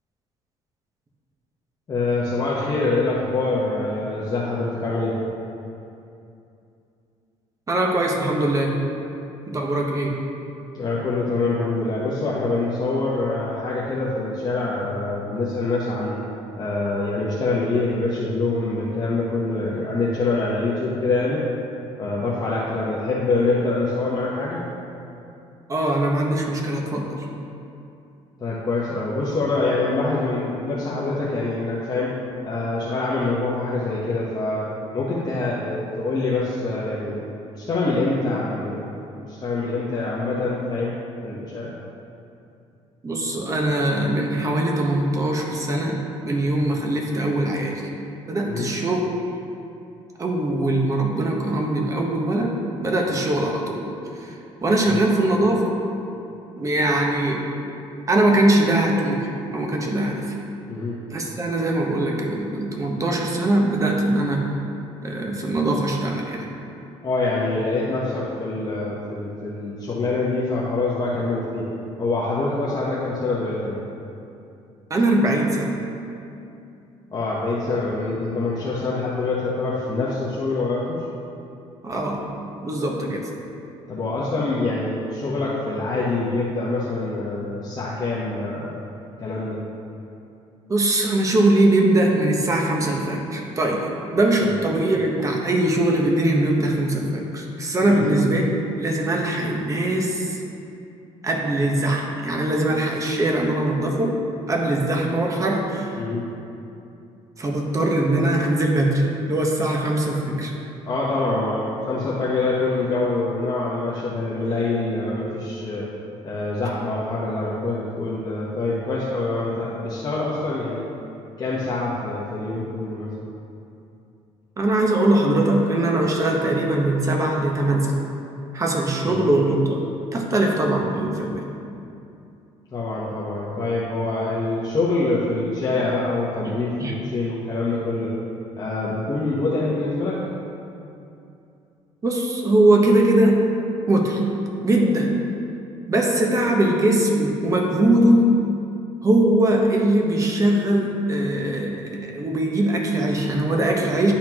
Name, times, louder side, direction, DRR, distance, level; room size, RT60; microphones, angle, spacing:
voice 1, 1.9-5.2 10.7-16.1 16.6-21.4 22.0-24.6 28.4-32.1 32.4-34.7 34.9-37.2 37.6-38.9 39.3-40.9 41.2-41.7 48.5-48.7 54.9-55.0 60.7-61.0 67.0-71.7 72.0-73.8 77.1-81.0 83.9-88.8 89.2-89.6 94.4-94.5 97.9-98.2 106.0-106.3 110.9-115.8 116.2-120.8 121.4-123.1 129.1-129.4 132.7-138.1 138.6-140.2, left 3 dB, 35° left, -7 dB, 0.9 m, -25 dB
voice 2, 7.7-8.8 9.5-10.2 25.7-27.2 43.0-46.0 46.2-47.9 48.3-49.0 50.2-53.9 54.2-55.7 56.6-57.4 58.1-60.3 61.1-64.4 65.0-66.5 74.9-75.7 81.8-82.2 82.6-83.3 90.7-98.5 98.8-100.4 101.2-104.2 104.5-106.0 107.4-110.5 124.6-127.9 128.5-129.8 130.1-131.4 136.4-136.5 136.8-136.9 142.0-143.4 143.9-144.2 144.6-145.1 145.9-148.3 149.0-154.1, right 1 dB, 25° right, 0 dB, 0.9 m, -21 dB
10.5 x 4.3 x 2.9 m, 2.7 s
cardioid pair, 115°, 12 cm